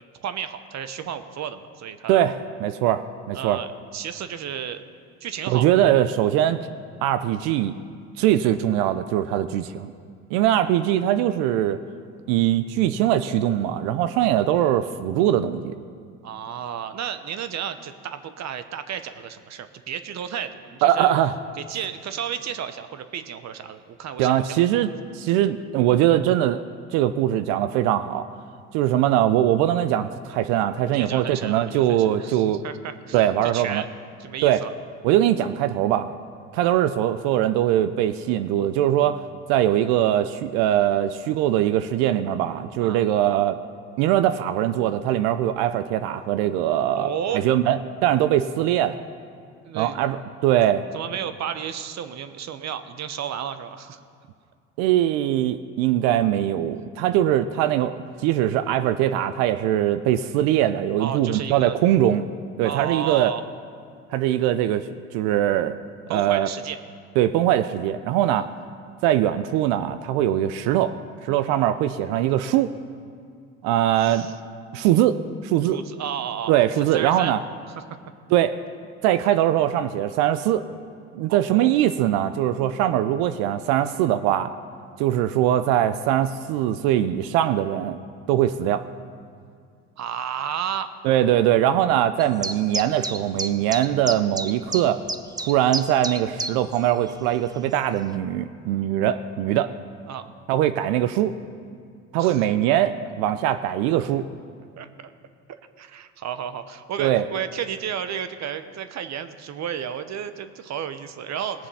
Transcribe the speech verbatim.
画面好，它是虚幻五做的嘛，所以它对，没错没错、呃。其次就是剧情好。我觉得首先 R P G 最最重要的就是它的剧情，因为 R P G 它就是以剧情来驱动嘛，然后剩下的都是辅助的东西。啊，那您能讲讲这大不概大概讲了个什么事儿？就别剧透太多，就是给介可稍微介绍一下或者背景或者啥的。我看我讲，其实其实我觉得真的这个故事讲得非常好。就是什么呢？我我不能跟你讲太深啊，太深以后这可能就就对玩的时候可能对，我就跟你讲开头吧。开头是所所有人都会被吸引住的，就是说在有一个虚呃虚构的一个世界里面吧，就是这个你说他法国人做的，它里面会有埃菲尔铁塔和这个凯旋门，但是都被撕裂了。然后埃菲对，怎么没有巴黎圣母圣母庙？已经烧完了是吧？诶，应该没有。它就是它那个，即使是埃菲尔铁塔，它也是被撕裂的，有一部分飘在空中。哦、对，它是一个，哦、它是一个这个就是崩坏的世界。对，崩坏的世界。然后呢，在远处呢，它会有一个石头，石头上面会写上一个数，啊、呃，数字，数字。数字啊、哦、对，数字。然后呢，对，在开头的时候上面写着三十四，这什么意思呢？就是说上面如果写上三十四的话。就是说，在三十四岁以上的人都会死掉啊！对对对，然后呢，在每一年的时候，每年的某一刻，突然在那个石头旁边会出来一个特别大的女女人，女的啊，她会改那个数，她会每年往下改一个数。好好好，我感觉我听你介绍这个，就感觉在看颜子直播一样，我觉得这这好有意思。然后。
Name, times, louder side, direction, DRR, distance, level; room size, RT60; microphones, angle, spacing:
voice 1, 0.1-2.2 3.3-4.8 5.2-5.9 16.2-21.1 21.6-24.6 30.9-33.9 34.2-34.7 42.8-43.0 46.9-47.4 49.6-50.0 50.9-54.0 61.0-61.8 62.6-63.4 66.1-66.8 68.3-68.5 74.0-74.3 74.9-75.1 75.7-76.6 76.9-77.3 81.3-81.7 90.0-90.9 100.1-100.3 102.2-102.5 102.8-102.9 103.2-103.3 104.8-105.1 105.5-111.7, right 9 dB, 45° right, 11 dB, 1.0 m, -32 dB
voice 2, 2.1-3.6 5.5-6.6 7.0-7.7 8.2-9.9 10.3-11.8 12.3-15.8 20.8-21.3 24.2-26.6 26.9-28.2 28.7-32.6 33.1-33.8 34.4-34.6 35.0-36.1 36.5-39.2 39.5-43.6 44.0-49.0 49.7-50.8 54.8-62.2 62.6-63.3 64.1-65.8 66.1-66.5 67.2-68.5 69.0-70.9 71.2-72.7 73.6-74.3 74.7-75.2 75.4-75.8 76.5-77.4 78.3-78.5 79.0-80.6 81.1-84.5 85.0-88.0 88.3-88.8 91.0-95.0 95.4-99.7 100.5-101.3 102.1-104.2 107.0-107.3, right 12 dB, 70° right, 11 dB, 0.6 m, -21 dB
sound 1, 92.2-96.8 97.0-97.1 97.7-97.8, right 3 dB, 10° right, 0.7 m, -30 dB
19.0 x 7.0 x 5.5 m, 2.2 s
hypercardioid pair, 70°, 37 cm